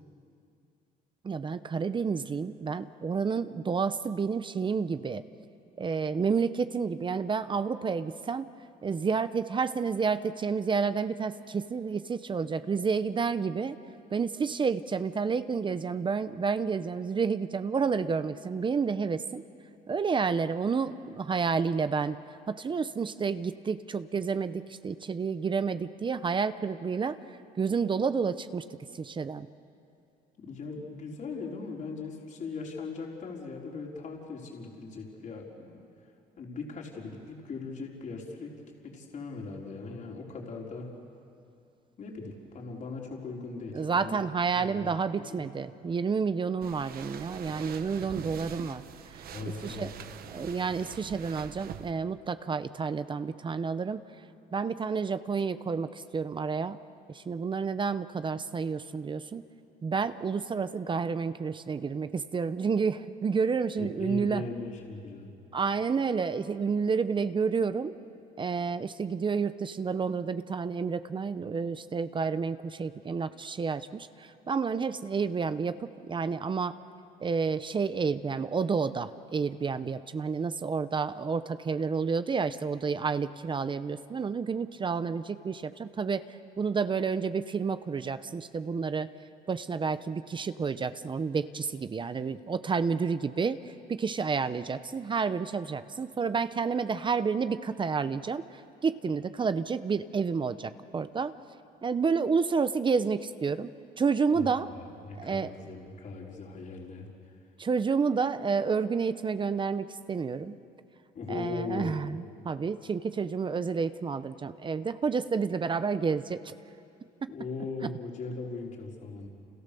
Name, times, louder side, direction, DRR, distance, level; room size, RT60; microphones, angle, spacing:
voice 1, 1.2-5.2 5.8-8.5 8.8-13.8 14.1-19.4 19.9-22.2 22.5-27.2 27.6-28.6 28.9-29.5 43.7-48.8 49.1-49.2 49.6-49.9 50.3-54.0 54.5-56.8 57.1-59.4 59.8-64.4 65.5-67.9 68.4-76.8 77.2-86.2 86.6-89.1 89.5-93.6 93.9-101.3 101.8-103.7 104.0-104.7 105.2-105.5 107.6-110.5 111.3-116.5 117.2-117.3, right 5 dB, 30° right, 12 dB, 0.8 m, -30 dB
voice 2, 30.4-35.8 36.4-38.5 38.8-40.9 42.0-44.2 44.6-45.4 49.3-50.5 63.8-65.3 104.3-107.1 111.1-112.0 117.3-119.3, left 4 dB, 50° left, -1 dB, 4.5 m, -39 dB
sound 1, 46.6-51.9, right 9 dB, 60° right, 1.3 m, -44 dB
29.5 x 29.0 x 7.0 m, 2.6 s
cardioid pair, 110°, 17 cm